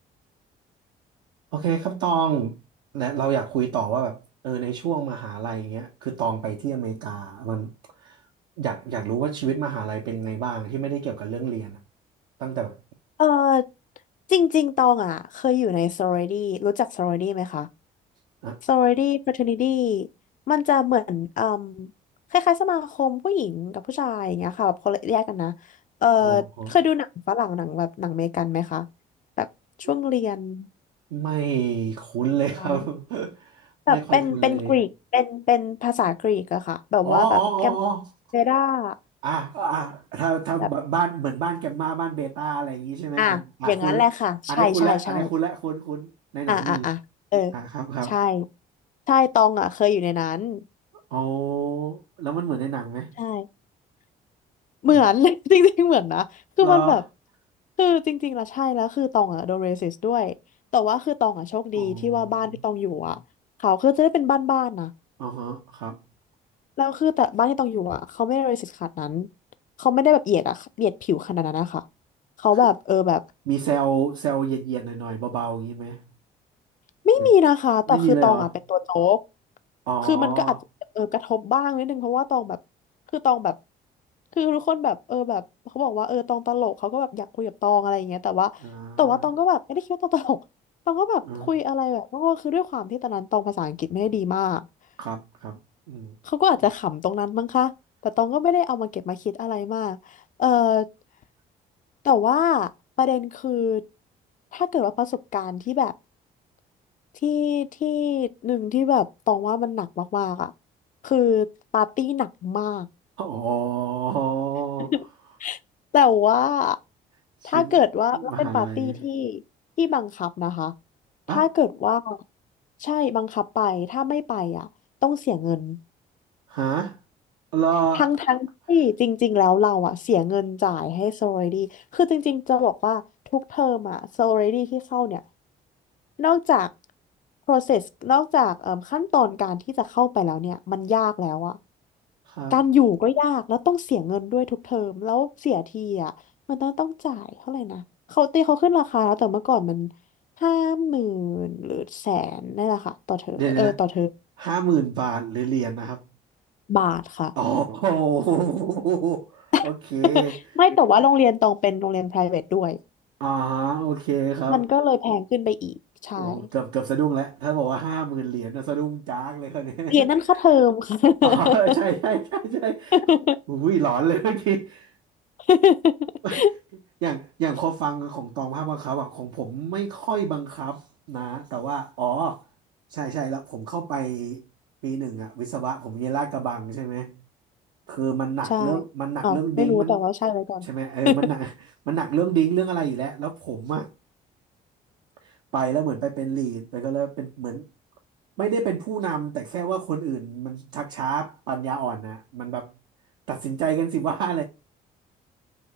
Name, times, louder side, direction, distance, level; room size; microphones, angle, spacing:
voice 1, 1.5-2.6 2.9-7.7 8.0-8.2 8.6-11.8 12.4-12.8 18.4-18.6 26.2-26.7 31.1-34.8 37.0-38.1 39.2-44.0 44.5-46.9 47.5-48.2 51.1-53.1 54.9-55.0 56.6-57.0 61.7-62.6 65.2-66.0 73.5-76.0 77.2-77.3 77.9-78.5 79.9-80.6 88.6-89.2 91.2-91.5 95.0-95.6 95.9-96.2 113.2-114.9 117.4-117.8 118.1-119.0 121.3-121.4 126.5-127.0 127.5-128.1 142.3-142.6 153.4-153.7 154.4-156.0 157.4-160.4 163.2-164.6 166.2-170.1 171.2-173.0 173.5-174.9 176.2-176.4 177.0-182.4 182.9-184.4 184.8-187.1 187.9-190.0 190.6-191.5 191.9-193.9 195.2-197.6 198.4-202.7 203.3-204.4, right 8 dB, 85° right, 0.5 m, -27 dB
voice 2, 13.2-13.7 14.3-17.7 18.7-20.1 20.5-21.9 22.3-25.5 26.0-28.9 29.4-29.5 29.9-30.7 32.6-32.8 33.9-37.8 38.3-38.9 40.6-40.7 43.2-45.3 46.5-47.0 47.3-47.5 48.1-48.5 49.1-50.6 53.2-53.5 54.8-56.3 56.6-57.0 57.8-60.3 60.7-63.2 63.6-64.9 66.8-69.3 69.8-71.8 72.4-73.2 77.0-79.2 80.0-80.6 81.0-82.6 83.2-83.5 84.4-85.4 85.7-88.5 89.0-90.4 90.9-94.6 96.3-97.7 98.0-100.0 100.4-100.9 102.0-102.7 103.0-103.8 104.5-105.9 107.2-110.5 111.0-111.5 111.7-112.9 114.8-115.0 115.4-115.6 115.9-116.8 117.4-119.4 119.8-120.7 121.3-122.2 122.8-124.7 125.0-125.8 127.9-128.4 128.7-133.0 133.3-135.2 136.2-136.7 137.5-141.5 142.5-146.1 146.5-147.8 148.1-149.9 150.4-154.1 156.7-157.3 159.5-159.7 160.1-162.8 164.5-165.7 166.0-166.4 169.9-171.7 172.9-173.4 175.5-176.5 188.5-188.8 189.2-190.7 191.1-191.2, left 9 dB, 40° left, 0.4 m, -22 dB
4.1 x 2.6 x 2.9 m
hypercardioid pair, 55°, 21 cm